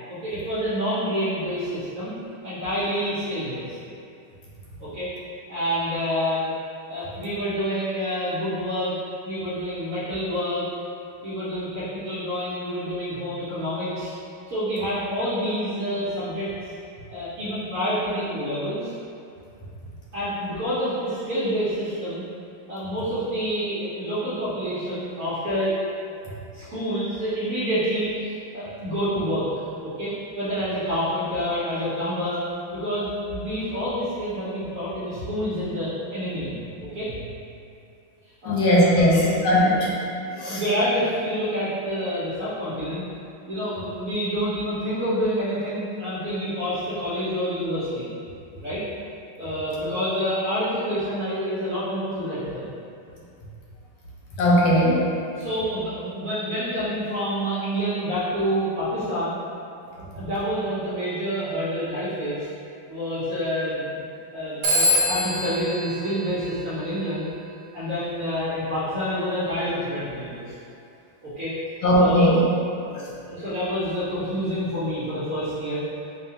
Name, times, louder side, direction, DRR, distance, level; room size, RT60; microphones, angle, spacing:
voice 1, 0.1-2.1 2.4-3.6 4.8-5.1 5.5-6.5 6.9-8.9 9.2-10.7 11.2-14.1 14.5-16.7 17.1-18.9 20.1-22.2 22.7-26.2 26.5-29.5 29.8-32.4 32.7-37.3 38.4-38.6 39.0-39.2 39.5-39.8 40.2-43.0 43.5-48.1 48.6-48.8 49.4-52.7 55.3-59.3 60.0-62.4 62.9-63.9 64.3-67.3 67.7-70.4 71.2-71.6 72.0-72.4 72.8-75.8, equal, 55° right, -12 dB, 0.9 m, -28 dB
voice 2, 38.4-39.9 40.4-40.6 54.4-55.0 71.8-72.4, equal, 80° left, -6 dB, 1.6 m, -18 dB
Telephone, 64.6-67.1, left 1 dB, 85° right, 0.9 m, -25 dB
5.4 x 2.3 x 2.8 m, 2.6 s
omnidirectional pair, 2.3 m